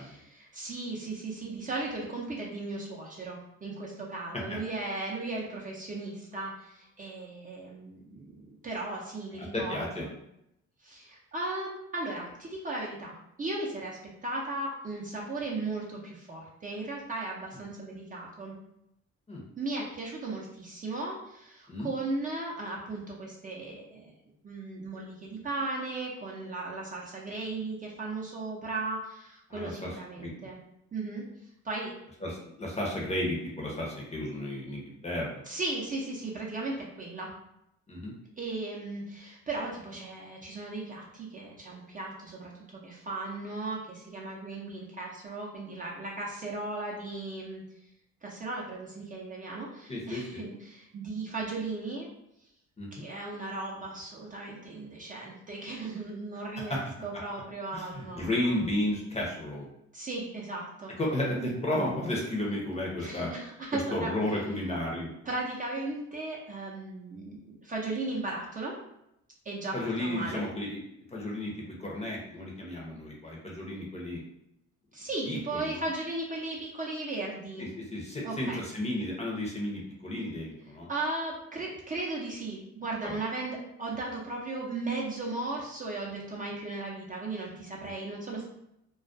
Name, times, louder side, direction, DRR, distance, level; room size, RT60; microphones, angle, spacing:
voice 1, 0.1-10.1 10.8-18.5 19.6-24.1 24.4-30.6 30.9-31.2 31.6-31.9 35.5-37.3 38.4-42.5 42.8-47.6 48.2-52.1 52.9-58.6 59.9-60.9 63.0-64.1 65.3-68.7 69.4-70.5 74.9-77.7 78.2-78.6 80.9-88.5, right 2 dB, 25° right, -3 dB, 0.5 m, -36 dB
voice 2, 9.4-10.1 19.3-19.4 21.7-21.9 29.5-30.3 32.2-35.4 37.9-38.1 49.9-50.4 52.8-53.1 56.6-56.8 57.7-59.7 61.0-63.3 63.7-65.1 69.7-70.8 71.1-74.2 75.3-75.8 77.6-80.9 83.0-83.2 87.8-87.9, left 1 dB, 20° left, -3 dB, 0.7 m, -33 dB
2.3 x 2.2 x 2.5 m, 0.81 s
cardioid pair, 90°, 30 cm